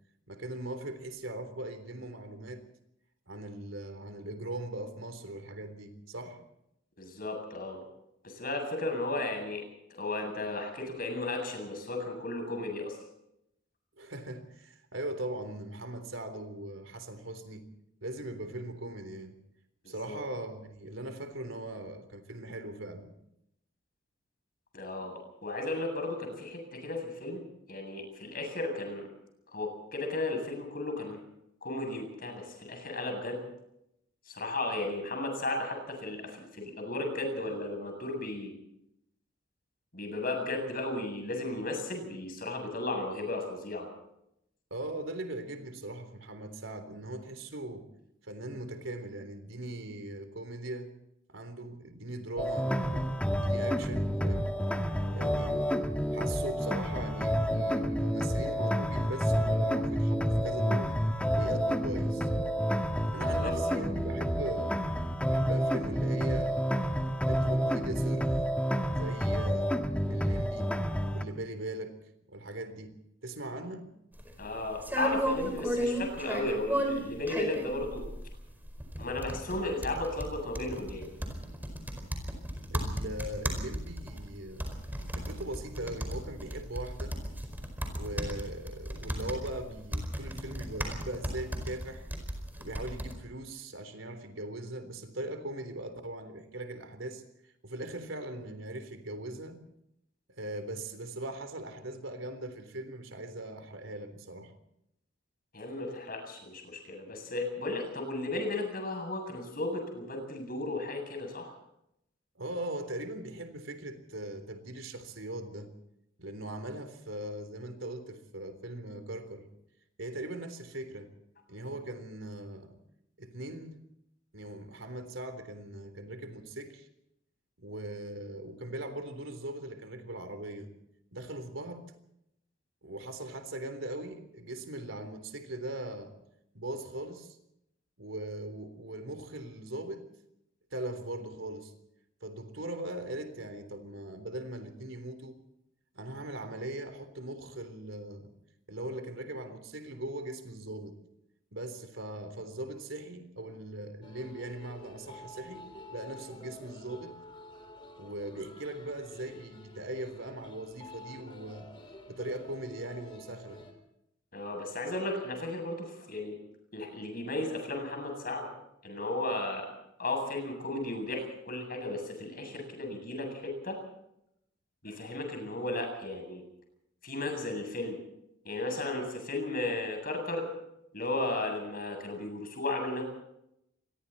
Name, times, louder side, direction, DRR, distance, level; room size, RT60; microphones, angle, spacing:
voice 1, 0.3-2.6 3.3-6.4 14.0-17.6 18.0-19.3 19.9-23.1 44.7-47.9 48.2-50.9 51.3-53.1 53.4-54.6 55.1-55.8 56.1-60.9 61.3-62.3 63.1-64.8 65.3-66.8 67.2-68.3 68.9-70.7 71.1-72.0 72.3-72.9 73.2-73.9 82.7-84.7 85.1-87.2 88.0-92.1 92.6-99.6 100.3-104.5 112.4-115.7 116.2-119.5 120.0-121.1 121.5-122.8 123.2-123.8 124.3-126.9 127.6-130.7 131.1-131.8 132.8-136.1 136.5-137.4 138.0-140.1 140.7-141.7 142.2-145.4 145.9-148.3 148.7-151.0 151.5-155.6 155.9-157.1 158.0-161.7 162.1-163.6 179.0-179.1, right 1 dB, 85° right, 8 dB, 3.7 m, -40 dB
voice 2, 7.0-7.8 8.2-9.6 9.9-13.0 19.8-20.2 24.7-29.1 29.5-31.2 31.6-33.4 34.3-38.5 39.9-43.9 55.0-55.3 63.4-63.9 74.4-78.1 79.0-81.1 105.5-111.5 164.3-166.4 166.7-168.5 168.8-169.7 170.0-173.8 174.8-176.4 177.0-178.0 178.4-180.4 180.9-183.0, left 2 dB, 50° left, 4 dB, 7.9 m, -35 dB
sound 1, 52.4-71.2, equal, 5° left, 1.6 m, -29 dB
sound 2, 74.2-93.1, equal, 10° right, 4.8 m, -35 dB
sound 3, 154.0-163.7, left 1 dB, 25° left, 3.8 m, -50 dB
27.5 x 22.0 x 4.3 m, 0.79 s
head